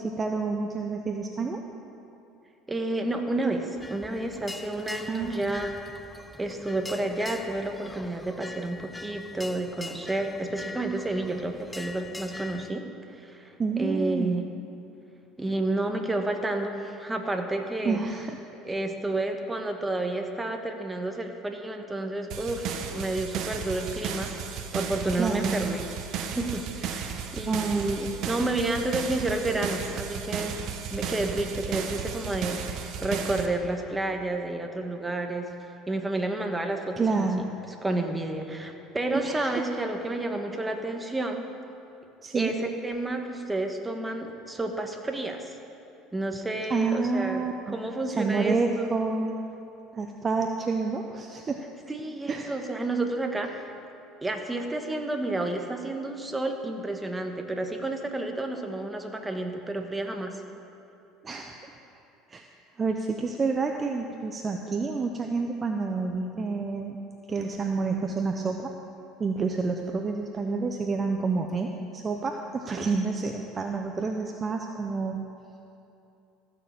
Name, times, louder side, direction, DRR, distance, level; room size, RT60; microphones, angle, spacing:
voice 1, 0.0-1.6 5.1-5.5 13.6-14.4 17.8-18.4 25.2-25.8 27.4-28.0 37.0-37.5 39.1-39.6 42.2-42.5 46.7-47.8 48.1-49.4 49.9-51.6 52.3-52.6 61.2-61.5 62.3-62.4 62.8-67.0 67.3-68.7 69.2-75.3, right 4 dB, 30° right, 3 dB, 0.8 m, -29 dB
voice 2, 2.7-5.7 6.4-12.8 13.2-14.4 15.4-18.0 18.6-25.9 26.4-30.6 30.9-35.5 35.9-37.3 37.8-41.5 42.3-45.5 46.1-48.9 51.9-53.7 54.2-60.4, right 2 dB, 10° right, 4 dB, 1.4 m, -30 dB
sound 1, 3.8-12.7, left 2 dB, 10° left, 0.6 m, -43 dB
sound 2, 22.3-33.5, right 7 dB, 60° right, 1.2 m, -34 dB
15.0 x 6.8 x 7.6 m, 2.8 s
supercardioid pair, 95°, 0 cm